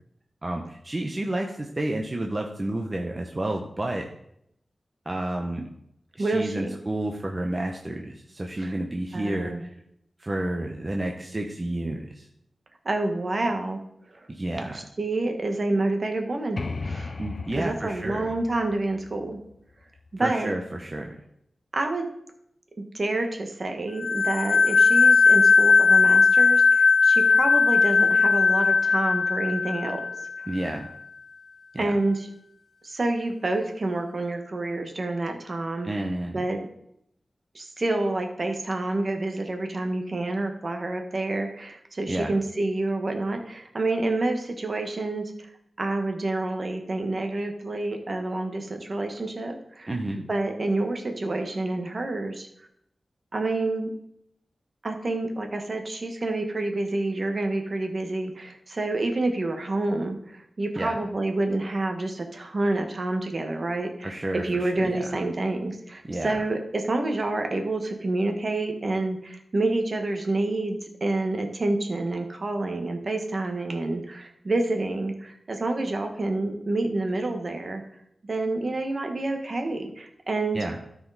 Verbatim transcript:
Um, she she likes to stay and she would love to move there as well, but um, Will she's in she? school for her master's, so she's gonna be here Um, for the next six years. oh, wow. Yeah. She is a motivated woman Mm, because yeah, that's for a sure. long time to be in school. For But sure, for sure. I would dare to say that if she's in school for her master's, she probably doesn't have a lot of time for anything else. Yeah. Yeah. And so you both can work on your careers during that time, And but still like FaceTime, go visit every time you can or fly her up there so she yeah. can see you or whatnot. I mean, in most situations, I would generally think negatively of a long distance relationship. hmm But in your situation and hers, I mean, I think, like I said, she's going to be pretty busy. You're going to be pretty busy. So even if you were home, you Yeah. probably wouldn't have just a ton of time together, right? For sure, If you for were sure. doing the Yeah. same things. Yeah. So as long as y'all are able to communicate and meet each other's needs in attention and calling and FaceTiming and visiting, as long as y'all can meet in the middle there, then you know you might be okay. And Yeah.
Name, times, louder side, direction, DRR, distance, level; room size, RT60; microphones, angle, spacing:
voice 1, 0.4-4.1 5.1-5.6 6.1-9.7 10.2-12.3 14.3-14.8 17.2-18.3 20.2-21.2 30.5-30.8 31.7-31.9 35.8-36.5 42.1-42.3 49.9-50.2 60.7-61.0 64.0-65.0 66.1-66.4 80.5-80.7, right 1 dB, 30° right, 2 dB, 0.9 m, -30 dB
voice 2, 6.2-6.7 8.6-8.7 9.1-9.6 12.8-13.8 14.1-14.3 14.7-17.1 17.6-19.4 20.1-20.6 21.7-22.1 22.9-30.1 30.4-30.5 31.8-32.3 32.8-35.9 36.3-36.6 37.5-45.5 45.8-52.5 53.3-53.9 54.8-77.8 78.2-80.6, right 2 dB, 45° right, 5 dB, 1.4 m, -28 dB
sound 1, 16.6-20.2, left 3 dB, 50° left, 0.6 m, -36 dB
sound 2, 24.0-30.5, left 4 dB, 90° left, 0.5 m, -18 dB
13.0 x 5.1 x 4.1 m, 0.74 s
wide cardioid pair, 95°, 0 cm